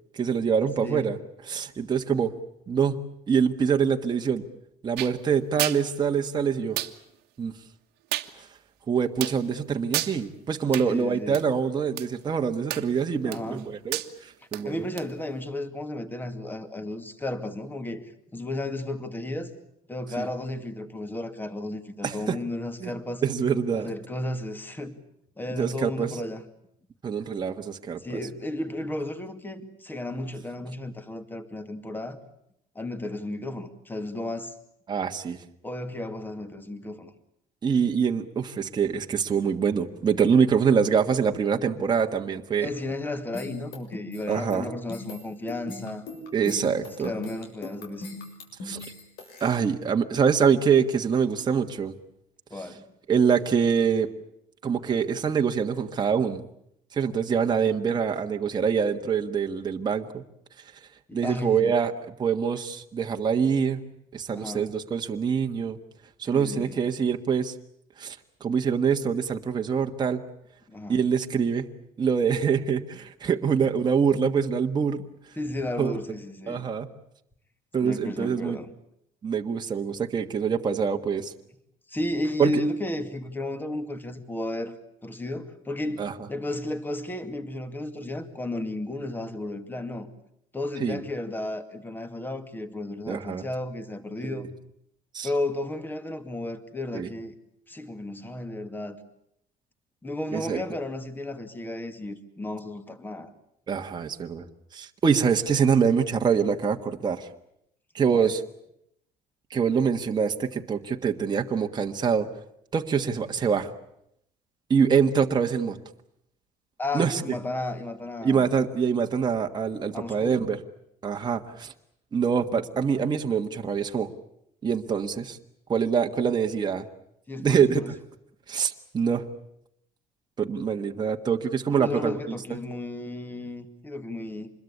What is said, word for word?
que se lo llevaron para Sí. afuera. Entonces como, no, y él empieza a ver en la televisión, la muerte de tales, tales, tales, y yo, "Mm, juepucha, ¿dónde eso termina así? Pues como lo, lo Sí. baitean a uno de, de cierta forma, ¿dónde eso termina así? Me, me Ajá. muero, me Es muy muero. impresionante también muchas veces cómo se meten a, esos- a, a esos carpas, ¿no? Como que son supuestamente súper protegidas, pero cada Sí, rato se infiltra el profesor, a cada rato se infiltra todo el mundo en esas carpas es a verdad. hacer cosas, es... allá Esas todo el mundo por carpas allá. fueron relajo, esas Sí, carpas. el, el- el profesor yo creo que se gana mucho, gana mucha ventaja durante la primera temporada al meterles un micrófono. O sea, eso es lo más Ah, sí. obvio que va a pasar, meterles un micrófono. Y, y en, uf, es que, es que estuvo muy bueno. Meterle un micrófono en las gafas en la primera temporada también En fue. cine se la espera ahí, ¿no? Como que igual era, era Ajá, una persona de suma confianza, exacto. claro, menos podían hacer eso. Ay, a mí- ¿sabes a mí qué, qué escena me gusta mucho? ¿Cuál? En la que como que están negociando con cada uno, ¿cierto? Entonces llevan a Denver a, a negociar ahí adentro del, del, del banco. Le dicen Ay, como, sí. vea, podemos dejarla ir, están Ajá. ustedes dos con su niño, solo Sí, nos tiene que sí. decir, pues, cómo hicieron esto, dónde está el profesor, tal. Ajá. Y él le escribe lo de una, una burla, pues, un albur. Sí, sí, el árbol, sí, sí, sí. Ajá. Me Entonces, acuerdo, me entonces muy, acuerdo. me gusta, me gusta que, que eso haya pasado, pues. Sí, y y Porque, siento que en cualquier momento uno cualquiera se pudo haber torcido, porque ajá, la cosa es que, la cosa es que me impresionó que no se torcieran cuando ninguno estaba seguro del plan, no. Todos sentían que sí, de verdad el plan había fallado, que el profesor les había ajá, falseado, que se había perdido, sí, pero todo fue impresionante, ¿no? Como ver de verdad sí, que, sí, como que no saben de verdad. No, no confían, exacto. pero aún así tienen la fe ciega de decir, no vamos a soltar nada. Ajá, es verdad. Uy, ¿sabes qué escena me da mucha rabia? Me acabo de acordar. Que ¿Cuál? vos, que vos lo mencionaste, que Tokio te tenía como cansado. Tokio se va, se va y entra otra vez en moto. No Ah, es y que. matan a, y matan Y a, matan, y ahí matan a- al, al a papá de Moscú. Denver. Ajá. No, parce, a mí, a mí eso me da mucha rabia. Es como, ¿y entonces? ¿Cuál es la, cuál es la necesidad? Sí, es por De, eso, es por eso. de- No, pues, maldita Tokio, que es como Pero la yo me parece que Tokio es protagonista. muy, sí, Tokio es muy,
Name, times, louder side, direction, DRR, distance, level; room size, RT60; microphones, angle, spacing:
voice 1, 0.1-1.2 1.5-2.3 2.7-4.4 4.8-6.8 7.4-7.5 8.9-14.9 20.2-20.3 22.0-22.4 22.8-22.9 23.2-23.9 25.6-26.1 27.0-28.2 34.9-35.4 37.6-42.7 44.3-44.7 46.3-47.1 48.6-48.8 49.4-51.9 53.1-54.1 54.6-56.4 56.9-60.2 61.1-63.8 64.1-65.8 66.2-67.5 68.0-70.2 70.9-71.7 72.0-75.0 75.8-75.9 76.5-76.9 77.7-78.6 79.2-81.3 82.4-82.5 86.0-86.1 90.8-91.0 93.1-93.4 94.2-94.4 95.1-95.3 96.9-97.1 100.3-100.6 103.7-104.4 104.7-107.3 107.9-108.4 109.5-112.3 112.7-113.7 114.7-115.8 116.9-117.2 118.2-120.6 121.0-121.7 122.1-124.1 124.6-125.4 125.7-126.9 127.4-128.0 128.5-129.2 130.4-132.4, right 6 dB, 25° right, 3 dB, 1.5 m, -25 dB
voice 2, 0.8-1.1 10.8-11.4 13.2-13.6 14.6-19.5 19.9-23.2 23.7-24.9 25.4-26.4 28.0-32.2 32.8-34.5 35.6-37.1 42.6-46.0 47.0-48.1 52.5-52.8 61.1-61.7 64.3-64.7 66.3-66.8 70.7-71.0 75.4-76.6 77.8-78.7 81.9-84.7 85.0-90.1 90.5-94.5 95.2-97.3 97.7-99.0 100.0-103.3 108.1-108.3 116.8-118.5 119.9-120.4 127.3-127.9 131.8-134.5, left 1 dB, 10° left, 9 dB, 2.3 m, -33 dB
sound 1, 5.0-5.1 5.6-5.8 6.8-6.9 8.1-8.3 9.2-9.4 9.9-10.1 10.7-10.9 11.3-11.4 12.0-12.1 12.7-13.0 13.3-13.6 13.9-14.1 14.5-14.6 15.0-15.1, right 17 dB, 85° right, 1.5 m, -30 dB
sound 2, 43.3-49.6, left 3 dB, 70° left, 6.5 m, -40 dB
26.5 x 21.5 x 8.5 m, 0.73 s
cardioid pair, 140°, 16 cm